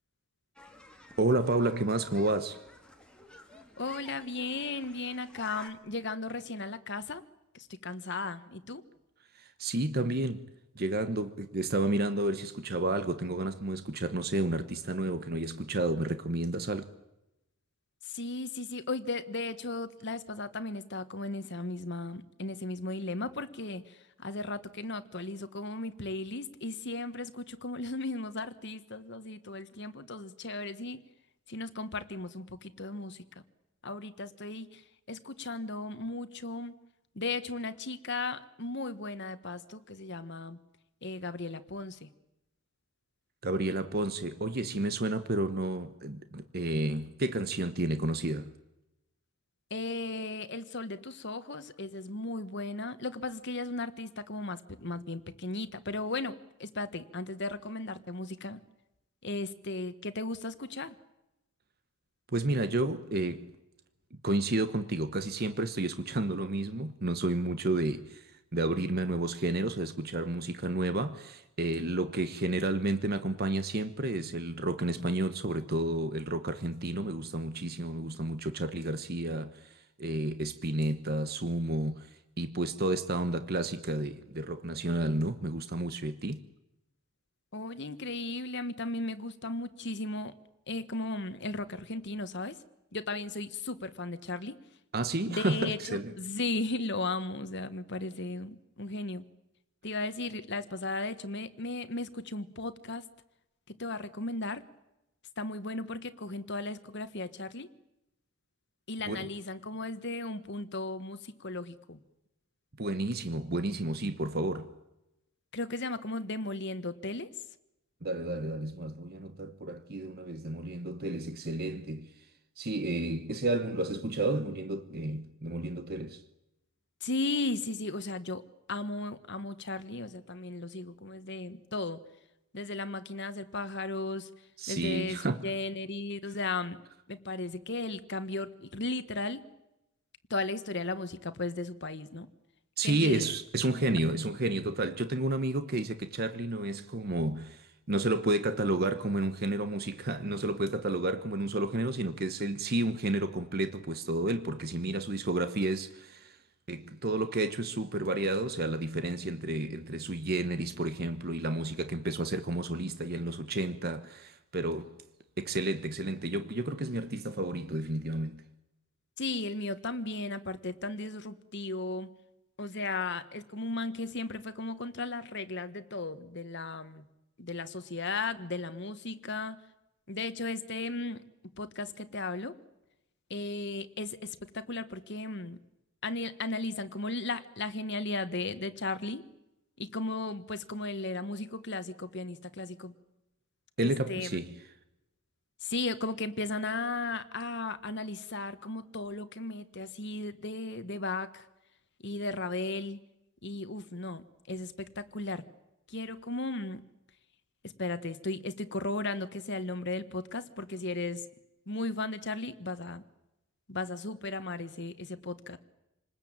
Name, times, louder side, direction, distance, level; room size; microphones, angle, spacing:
sound 1, 0.6-5.7, left 1 dB, 5° left, 2.2 m, -53 dB
voice 1, 1.2-2.6 9.4-10.5 10.7-16.9 43.4-48.5 62.3-63.5 64.2-68.2 68.5-79.6 80.0-82.1 82.4-86.4 94.9-96.1 109.1-109.3 112.8-114.7 118.0-122.1 122.6-126.2 134.6-135.4 142.8-156.4 156.7-164.9 165.4-168.4 193.8-194.5, right 2 dB, 45° right, 1.1 m, -31 dB
voice 2, 3.8-7.2 7.5-8.8 18.0-31.0 31.5-33.2 33.8-34.8 35.1-36.7 37.1-40.6 41.0-42.1 49.7-56.3 56.6-58.6 59.2-60.9 87.5-90.4 90.7-92.6 92.9-94.6 95.3-99.2 99.8-103.0 103.7-104.6 105.4-107.7 108.9-112.0 115.5-117.3 127.0-128.4 128.7-132.0 132.5-134.3 134.7-136.8 137.1-139.4 140.3-142.3 142.8-143.3 143.7-143.9 169.2-172.1 172.6-177.0 177.4-179.6 180.1-181.2 181.6-182.6 183.3-185.6 186.0-189.2 189.8-193.0 193.8-194.4 195.6-201.5 202.0-203.0 203.4-205.4 205.9-206.8 207.6-211.2 211.7-213.0 213.7-215.6, left 3 dB, 55° left, 1.4 m, -36 dB
28.0 x 20.0 x 8.9 m
head